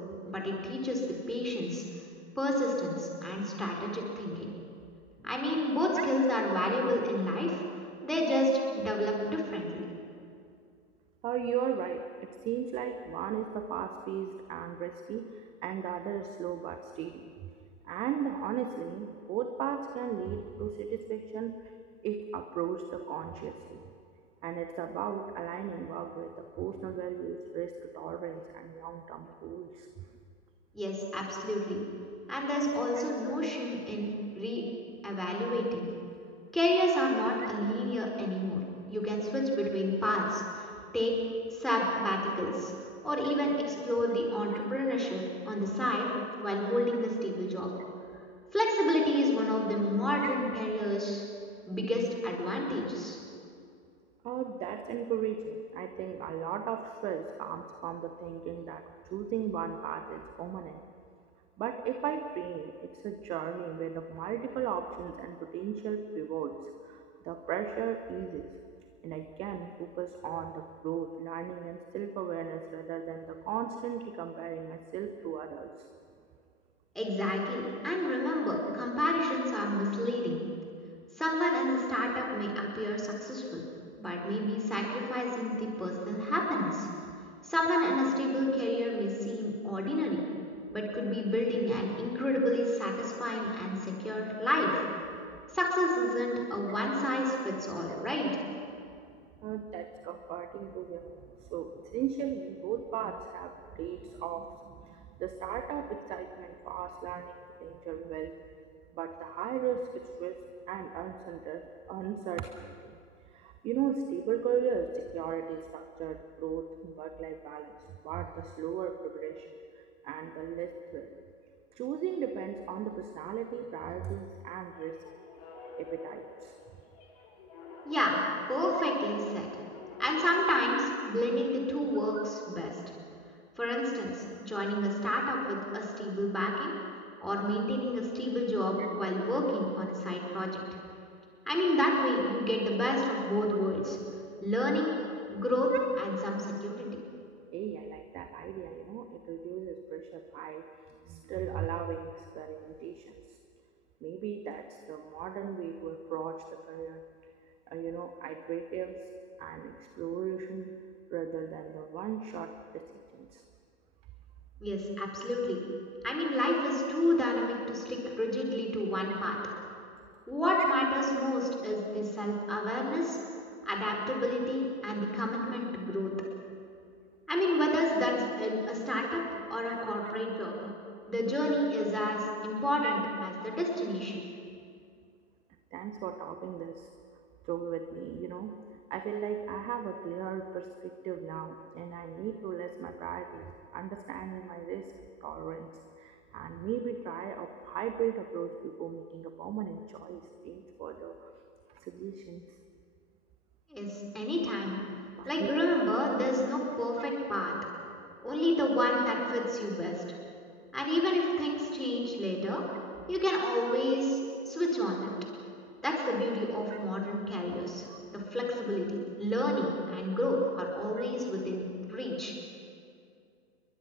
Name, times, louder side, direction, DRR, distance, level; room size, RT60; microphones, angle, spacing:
voice 1, 0.2-1.8 2.3-4.5 5.2-7.6 8.0-9.9 30.7-31.8 32.3-34.6 35.0-35.9 36.5-38.6 38.9-40.7 40.9-41.2 41.5-42.7 43.0-47.7 48.5-51.2 51.7-53.2 76.9-80.4 81.2-83.6 84.0-86.9 87.5-90.2 90.7-94.7 95.5-98.3 127.8-128.2 128.5-129.5 130.0-132.8 133.6-136.7 137.2-140.5 141.5-144.0 144.4-145.0 145.3-145.7 146.0-147.0 164.6-165.6 166.0-169.4 170.3-173.2 173.7-176.1 177.3-179.2 179.5-180.7 181.1-184.2 203.7-204.8 205.3-207.5 208.2-210.0 210.7-212.6 213.1-214.2 214.5-215.1 215.8-222.3, left 1 dB, ahead, -1 dB, 4.6 m, -30 dB
voice 2, 11.2-17.5 17.8-21.7 22.0-23.8 24.4-29.9 54.2-60.8 61.6-68.5 69.0-75.9 89.8-89.9 96.7-96.8 99.4-108.3 108.9-110.4 110.7-113.0 113.3-117.8 118.0-121.1 121.7-125.0 125.8-126.5 132.1-132.2 138.8-138.9 147.5-150.6 151.1-153.4 154.0-157.0 157.7-159.1 159.4-160.8 161.1-163.4 170.5-170.6 182.8-182.9 185.7-186.9 187.4-188.6 188.9-194.9 195.2-195.7 196.0-201.3 201.7-202.6 205.2-205.6 207.0-207.1 216.7-216.8 217.9-218.0 220.9-221.1, right 9 dB, 15° right, 9 dB, 0.8 m, -37 dB
sound 1, 124.7-131.5, left 3 dB, 35° left, 6.1 m, -50 dB
29.0 x 22.5 x 6.2 m, 2.3 s
figure-of-eight pair, 115°, 35 cm